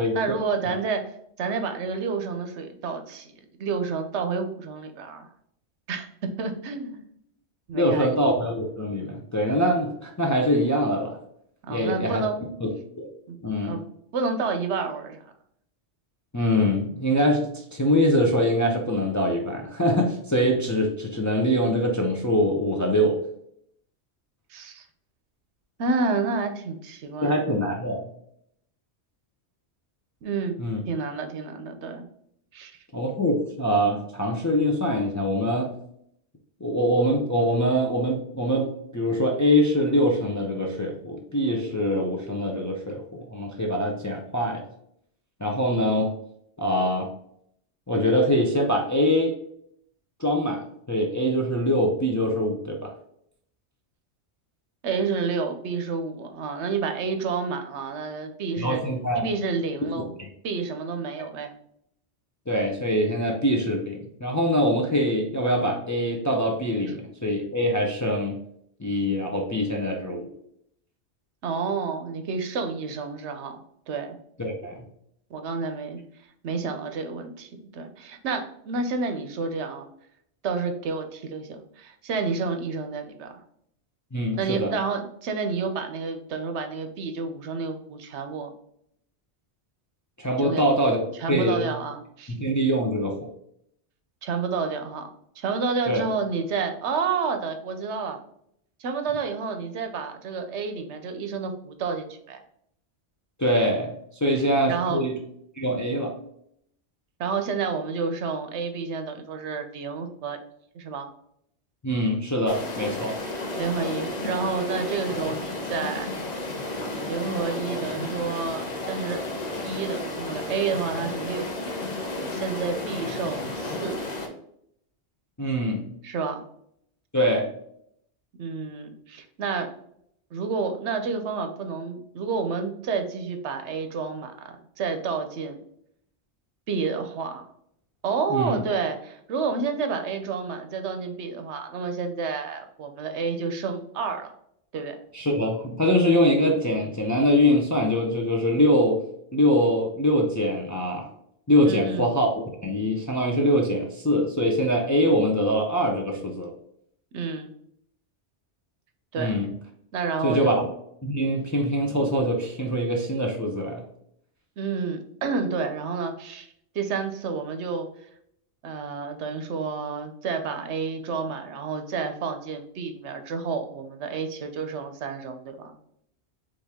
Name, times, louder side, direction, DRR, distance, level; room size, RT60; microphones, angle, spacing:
voice 1, 0.0-3.3 3.6-5.3 5.9-6.1 6.4-7.0 7.7-8.2 11.6-12.4 13.3-13.4 13.6-13.8 14.1-15.2 24.5-24.8 25.8-27.4 30.2-30.6 30.9-32.1 32.5-32.8 54.8-58.8 59.2-60.1 60.4-61.5 71.4-74.2 75.3-76.0 76.4-79.9 80.4-83.4 84.4-88.5 90.4-90.6 91.2-92.4 94.2-95.1 95.4-98.2 98.8-102.4 104.7-105.1 107.2-110.4 110.7-111.1 113.6-116.1 117.1-119.2 119.6-121.5 122.3-124.0 126.0-126.4 128.4-129.7 130.3-135.6 136.7-137.5 138.0-144.3 144.7-145.0 151.6-152.1 157.1-157.5 159.1-159.4 159.9-160.6 164.6-167.9 168.6-175.7, right 5 dB, 80° right, 7 dB, 1.0 m, -30 dB
voice 2, 7.7-11.2 11.7-12.2 12.6-12.7 13.0-13.1 13.4-13.7 16.3-23.2 27.2-28.1 30.6-30.8 32.9-35.7 36.6-44.6 45.4-46.1 46.6-47.1 47.9-49.3 50.2-52.9 58.6-59.3 60.2-60.3 62.5-68.4 68.8-70.3 74.4-74.9 84.1-84.7 90.2-91.0 91.3-91.7 92.3-93.3 95.9-96.0 103.4-103.9 104.2-105.2 105.6-106.1 111.8-113.1 125.4-125.9 127.1-127.5 138.3-138.6 145.1-149.0 149.3-151.1 151.5-152.3 152.6-156.5 159.2-159.5 160.2-160.7 161.0-163.8, equal, 25° left, 0 dB, 0.5 m, -23 dB
sound 1, 112.5-124.3, left 2 dB, 40° left, 0.9 m, -32 dB
4.2 x 3.4 x 3.5 m, 0.71 s
omnidirectional pair, 1.2 m